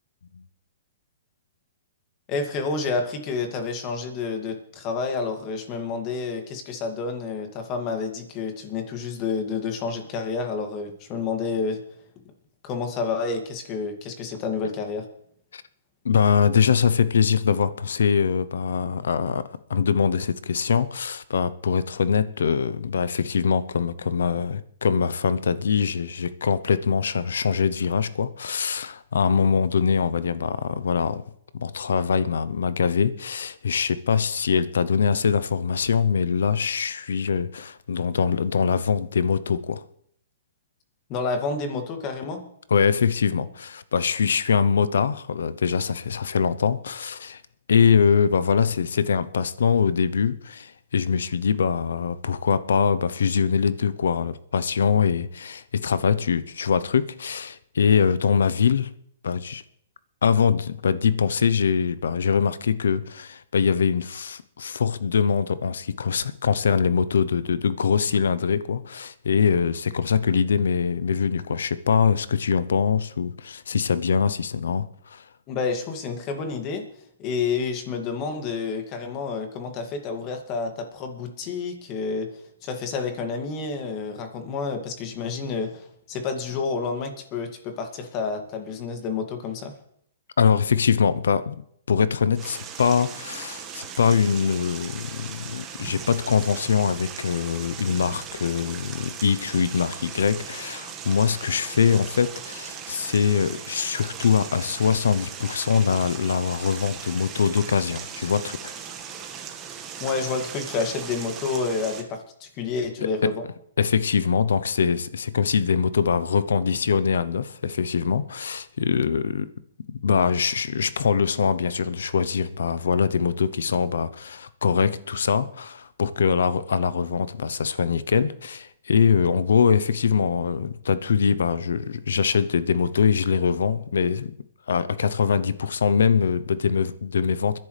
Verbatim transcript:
Eh frérot, j'ai appris que tu avais changé de, de travail, alors euh, je me demandais euh, qu'est-ce que ça donne. Euh, Ta femme m'avait dit que tu venais tout juste de, de- de changer de carrière, alors euh, je me demandais euh, comment ça va et qu'est-ce que qu'est-ce que c'est ta nouvelle carrière. Bah, déjà, ça fait plaisir d'avoir pensé euh, bah, à, à me demander cette question. Bah, pour être honnête, euh, bah, effectivement, comme, comme, ma- comme ma femme t'a dit, j'ai, j'ai complètement cha- changé de virage, quoi. À un moment donné, on va dire, bah, voilà, mon travail m'a, m'a gavé. Et je sais pas si elle t'a donné assez d'informations, mais là, je suis euh, dans, dans, dans la vente des motos, quoi. Dans la vente des motos, carrément? Ouais, effectivement. Bah, je suis, je suis un motard. Euh, Déjà, ça fait, ça fait longtemps. Et euh, bah voilà, c'est- c'était un passe-temps au début. Et je me suis dit, bah, pourquoi pas bah, fusionner les deux, quoi. Passion et, et travail, tu, tu vois le truc. Et euh, dans ma ville, bah, j- avant de- bah, d'y penser, j'ai bah, j'ai remarqué que bah, il y avait une f- forte demande en ce qui con- concerne les motos de, de, de gros cylindrés, quoi. Et euh, c'est comme ça que l'idée m'est m'est venue, quoi. Je sais pas ce que tu en penses, ou si c'est bien, si c'est non. Ben, je trouve que c'est une très bonne idée et je me demande euh, carrément euh, comment tu as fait. Tu as ouvert ta, ta propre boutique, euh, tu as fait ça avec un ami, euh, raconte-moi, parce que j'imagine euh, c'est pas du jour au lendemain que tu peux, tu peux partir ta, ta business de moto comme ça. Alors effectivement, bah, pour être honnête, c'est pas c'est pas une euh, j'ai pas de convention avec euh, une marque euh, X ou une marque Y. Moi, ce que je fais en fait, c'est euh, surtout à, à soixante-dix pour cent la, la revente de motos d'occasion. Tu vois le truc. Ouais, je vois le truc, tu achètes des motos euh, à des particuliers et tu les E- revends. Effectivement, donc c'est c'est comme si des motos bah, reconditionnées à neuf, effectivement. Euh, bah je, je prends le soin bien sûr de choisir bah voilà des motos qui sont bah correctes tout ça pour que à la, à la revente bah ça soit nickel. Et euh, en gros effectivement euh, t'as tout dit bah je j'achète des, des motos et je les revends mais à, à quatre-vingt-dix pour cent même euh, des me- de mes ventes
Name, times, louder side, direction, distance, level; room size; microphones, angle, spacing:
voice 1, 2.3-11.8 12.6-15.1 41.1-42.4 75.5-76.9 77.2-82.3 82.6-89.7 110.0-113.4, left 4 dB, 35° left, 2.2 m, -29 dB
voice 2, 16.0-19.4 19.7-31.2 31.6-39.8 42.7-47.4 47.7-58.9 59.2-59.6 60.2-75.2 90.4-108.7 113.0-113.3 113.8-119.5 120.0-134.3 134.7-137.6, left 6 dB, 85° left, 0.7 m, -23 dB
sound 1, 92.4-112.0, right 7 dB, 25° right, 1.7 m, -38 dB
25.0 x 10.5 x 3.4 m
hypercardioid pair, 145°, 0 cm